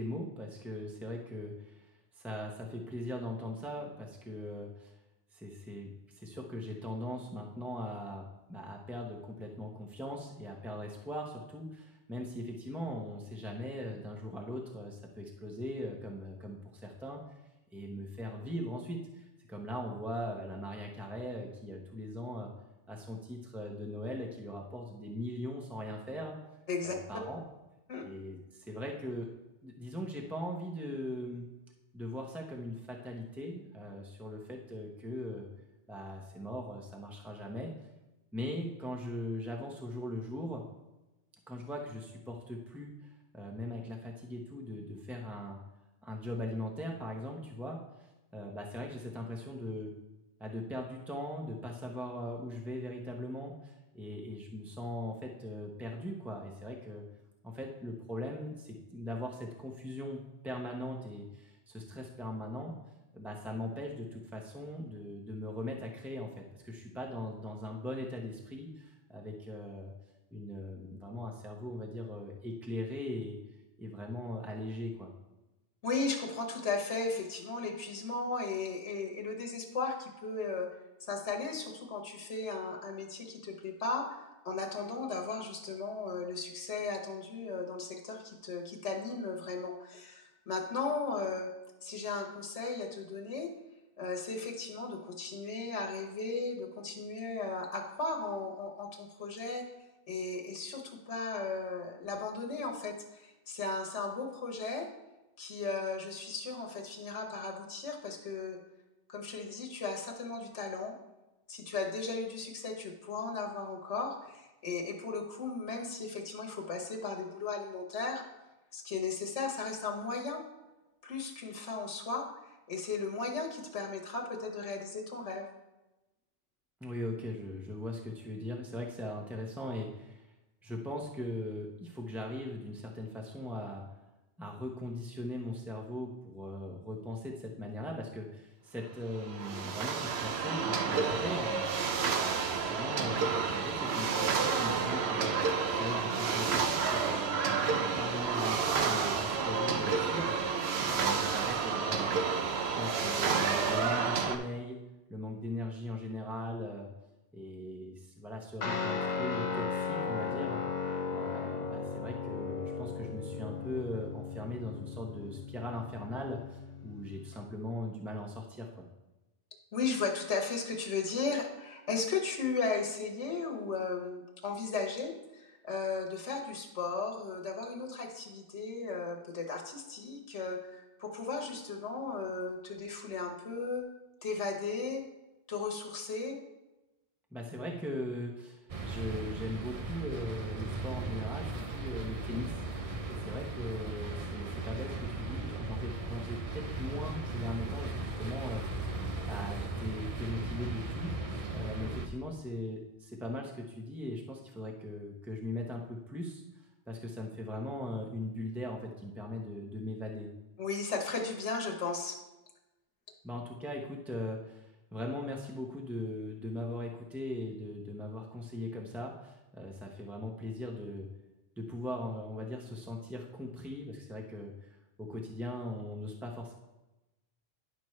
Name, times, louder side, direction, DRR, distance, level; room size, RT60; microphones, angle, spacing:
voice 1, 0.0-1.9 2.1-4.9 5.3-17.2 17.7-22.5 22.9-26.4 26.8-27.4 28.0-29.3 29.6-31.5 31.9-35.5 35.9-37.7 38.3-40.6 41.5-45.6 46.0-47.8 48.3-49.9 50.4-57.0 57.4-62.7 63.1-69.9 70.3-73.4 73.8-75.1 126.8-130.3 130.6-133.8 134.4-141.7 142.1-145.3 145.7-147.3 147.8-150.4 150.8-152.2 152.8-154.8 155.1-156.9 157.3-160.6 161.1-168.9 187.3-198.6 199.3-206.4 206.9-210.3 213.2-221.1 221.6-224.7 225.0-226.5, left 1 dB, ahead, 0 dB, 0.9 m, -40 dB
voice 2, 75.8-80.7 81.0-91.5 91.8-93.5 94.0-99.6 100.1-104.9 105.4-108.6 109.1-110.9 111.5-118.2 118.7-120.4 121.0-125.4 169.7-183.9 184.2-185.0 185.5-186.4 210.6-212.2, left 4 dB, 80° left, 1 dB, 1.4 m, -36 dB
sound 1, 139.2-154.4, right 5 dB, 70° right, 0.9 m, -30 dB
Guitar, 158.6-167.4, left 5 dB, 45° left, 0.7 m, -36 dB
sound 2, 188.7-202.1, right 3 dB, 40° right, 0.6 m, -37 dB
10.5 x 6.0 x 3.2 m, 1.0 s
omnidirectional pair, 1.2 m